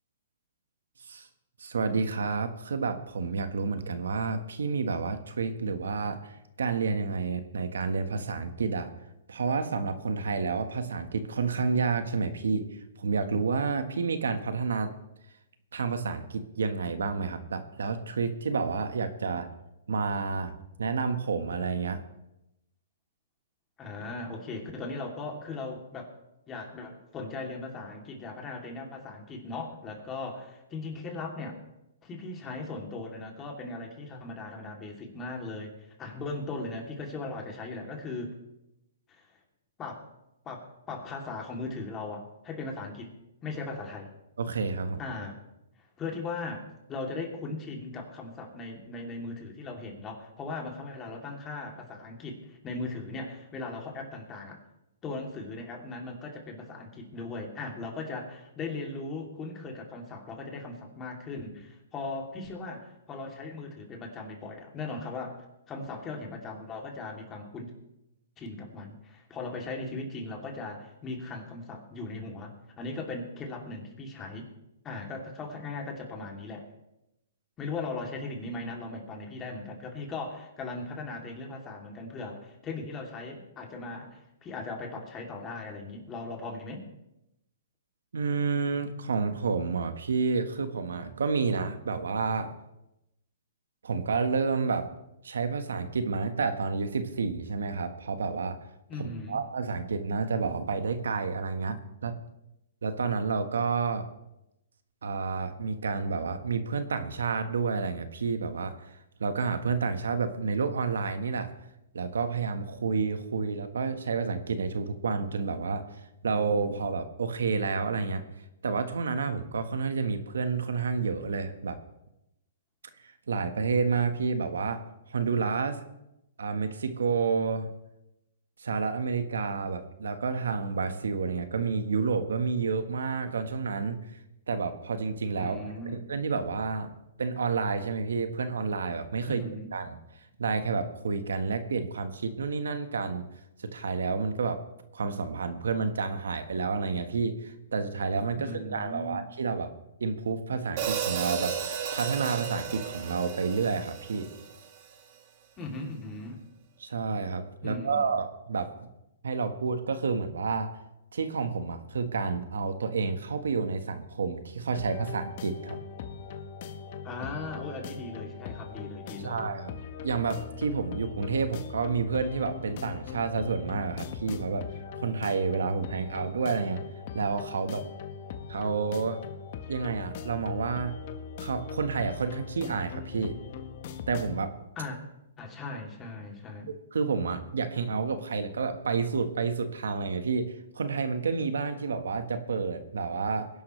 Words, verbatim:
สวัสดีครับคือแบบผมอยากรู้เหมือนกันว่าพี่มีแบบว่าทริคหรือว่าการเรียนยังไงในการเรียนภาษาอังกฤษอ่ะเพราะว่าสำหรับคนไทยแล้วภาษาอังกฤษค่อนข้างยากใช่ไหมพี่ผมอยากรู้ว่าพี่มีการพัฒนาทางภาษาอังกฤษยังไงบ้างไหมครับแบบแล้วทริคที่แบบว่าอยากจะมาแนะนำผมอะไรเงี้ยอ่าโอเคคือตอนนี้เราก็คือเราแบบอยากแบบสนใจเรียนภาษาอังกฤษอยากพัฒนาตัวเองด้านภาษาอังกฤษเนาะแล้วก็จริงๆเคล็ดลับเนี่ยที่พี่ใช้ส่วนตัวเลยนะก็เป็นอะไรที่ธรรมดาธรรมดาเบสิกมากเลยอ่ะเบื้องต้นเลยนะพี่ก็เชื่อว่าเราอาจจะใช้อยู่แหละก็คือปรับปรับปรับภาษาของมือถือเราอะให้เป็นภาษาอังกฤษไม่ใช่ภาษาไทย โอเคครับผมอ่าเพื่อที่ว่าเราจะได้คุ้นชินกับคำศัพท์ในในในมือถือที่เราเห็นเนาะเพราะว่าบางครั้งเวลาเราตั้งค่าภาษาอังกฤษในมือถือเนี่ยเวลาเราเข้าแอปต่างๆอ่ะตัวหนังสือในแอปนั้นมันก็จะเป็นภาษาอังกฤษด้วยอ่ะเราก็จะได้เรียนรู้คุ้นเคยกับคำศัพท์เราก็จะได้คำศัพท์มากขึ้นพอพี่เชื่อว่าพอเราใช้มือถือเป็นประจำบ่อยๆอ่ะแน่นอนครับว่าคำศัพท์ที่เราเห็นประจำเราก็จะมีความคุ้นชินกับมันพอเราไปใช้ในชีวิตจริงเราก็จะมีคลังคำศัพท์อยู่ในหัวอันนี้ก็เป็นเคล็ดลับหนึ่งที่พี่ใช้ อ่าก็เข้าง่ายๆก็จะประมาณนี้แหละไม่รู้ว่าเราเราใช้เทคนิคนี้ไหมนะลองแบ่งปันให้พี่ได้เหมือนกันเพื่อพี่ก็กำลังพัฒนาตัวเองเรื่องภาษาเหมือนกันเพื่อเทคนิคที่เราใช้อาจจะมาพี่อาจจะเอาไปปรับใช้ต่อได้อะไรอย่างนี้เราเราพอมีไหมอืมของผมเหรอพี่คือผมอ่ะก็มีนะแบบว่า ผมก็เริ่มแบบใช้ภาษาอังกฤษมาตั้งแต่ตอนอายุสิบสี่ใช่ไหมครับเพราะแบบว่าผมอือหือว่าภาษาอังกฤษน่าจะแบบว่าไปได้ไกลอะไรเงี้ยแล้วแล้วตอนนั้นเราก็อ่ามีการแบบว่ามีเพื่อนต่างชาติด้วยอะไรเงี้ยพี่แบบว่าเราก็หาเพื่อนต่างชาติแบบในโลกออนไลน์นี่แหละแล้วก็พยายามคุยคุยแล้วก็ใช้ภาษาอังกฤษในทุกๆวันจนแบบว่าเราพอแบบโอเคแล้วอะไรเงี้ยแต่ว่าช่วงนั้นนะผมก็ค่อนข้างที่จะมีเพื่อนค่อนข้างเยอะเลยแบบ หลายประเทศมากพี่แบบว่าฮอนดูรัสอ่าเม็กซิโกสหรัฐอเมริกาแบบแล้วก็ทางบราซิลอะไรเงี้ยก็มียุโรปก็มีเยอะมากตอนช่วงนั้นแต่แบบพอจริงๆอืแล้วเป็นเพื่อนมที่แบบว่าเป็นออนไลน์ใช่ไหมพี่เพื่อนออนไลน์แบบไม่เคยอือหือเจอกันได้แค่แบบคุยกันแลกเปลี่ยนความคิดนู่นนี่นั่นกันสุดท้ายแล้วมันก็แบบความสัมพันธ์เพื่อนมันจางหายไปแล้วอะไรเงี้ยพี่แต่สุดท้ายแล้วมันก็อืคือการแบบว่าที่มเราแบบ improve ภาษาอังกฤษของเราแบบ พัฒนาภาษาอังกฤษของเราไปเรื่อยครับพี่อือหืออือหือใช่ครับแล้วก็อืมแบบให้เราพูดก็คือเหมือนว่าที่ของผมอ่ะคือการเอาตัวเองเข้าไปอยู่ในสังคมที่เขาใช้ภาษาอังกฤษครับอ่าโอ้ยอันนี้ดีเลยใช่ครับดีเลยดีเลใช่ยครับอย่างแบบที่ผมอยู่กรุงเทพผมก็มีเพื่อนที่แบบเป็นต่างชาติซะส่วนมากอะครับพี่เพราะแบบคนไทยเวลาผมแฮงเอาท์ด้วยอะไรเงี้ยแล้วเขาแบบเขายังไงอะเรามองว่าเขาคนไทยอะค่อนข้างขี้อายครับพี่แต่ผมแบบ อ่าอ่าใช่ใช่ใช่คือผมอะอยากแฮงเอาท์กับใครแล้วก็ไปสุดไปสุดทางอะไรเงี้ยพี่คนไทยมันก็มีบ้างที่แบบว่าจะเปิดแบบว่า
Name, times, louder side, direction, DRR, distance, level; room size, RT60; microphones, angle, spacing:
voice 1, 1.6-8.9 9.3-14.9 15.7-19.5 19.9-20.5 20.8-22.0 44.4-45.0 88.1-92.5 93.8-94.9 95.2-98.6 99.0-102.1 102.8-104.1 105.0-108.7 109.2-111.5 111.9-115.8 116.2-118.2 118.6-121.8 123.0-124.8 125.1-125.8 126.4-127.7 128.6-134.0 134.5-135.7 136.1-136.9 137.2-139.4 139.7-140.0 140.4-143.3 143.6-144.6 144.9-149.7 150.0-151.6 151.9-154.3 156.8-158.7 159.2-160.7 161.1-165.8 169.2-174.7 175.0-176.8 177.1-177.8 178.5-179.2 179.7-180.9 181.4-183.3 184.1-184.5 186.7-190.5 190.7-193.5, right 5 dB, 85° right, 9 dB, 1.5 m, -29 dB
voice 2, 23.8-26.1 26.5-31.6 32.0-38.3 39.1-39.3 39.8-40.1 40.4-43.1 43.4-44.1 45.0-45.4 46.0-54.6 55.0-65.4 65.7-67.7 68.4-74.5 74.8-76.7 77.6-86.8 98.9-99.4 135.4-136.0 139.3-139.7 148.3-149.2 155.6-156.4 157.6-158.1 167.0-169.4 184.8-185.0 185.4-186.7, left 3 dB, 20° left, 0 dB, 3.0 m, -38 dB
Hi-hat, 150.8-154.9, right 8 dB, 45° right, 1.9 m, -34 dB
sound 1, 164.8-184.5, left 7 dB, 50° left, 1.3 m, -40 dB
21.5 x 11.5 x 3.3 m, 0.88 s
hypercardioid pair, 145°, 0 cm